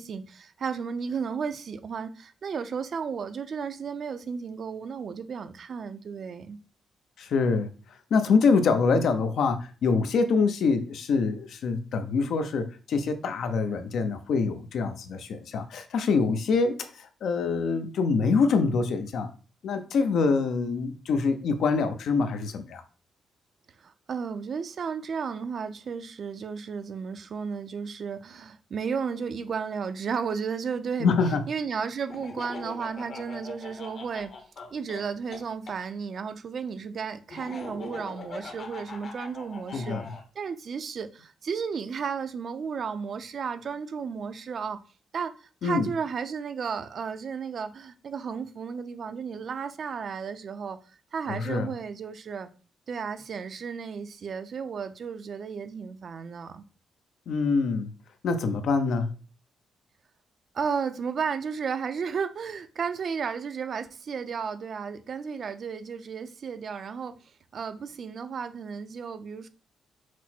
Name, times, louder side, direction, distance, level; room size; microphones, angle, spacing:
voice 1, 0.0-6.6 23.8-31.1 31.5-34.3 34.7-40.0 40.4-44.8 45.1-50.8 51.1-52.5 52.9-56.6 60.5-67.1 67.5-69.5, right 6 dB, 50° right, 0.4 m, -33 dB
voice 2, 7.2-7.7 8.1-19.3 19.6-22.8 31.0-31.4 39.7-40.1 45.6-45.9 51.3-51.7 57.3-57.9 58.2-59.1, left 4 dB, 70° left, 0.6 m, -25 dB
Laughter, 32.1-35.8 37.3-40.2, left 4 dB, 50° left, 0.9 m, -41 dB
5.9 x 2.0 x 4.3 m
cardioid pair, 125°, 0 cm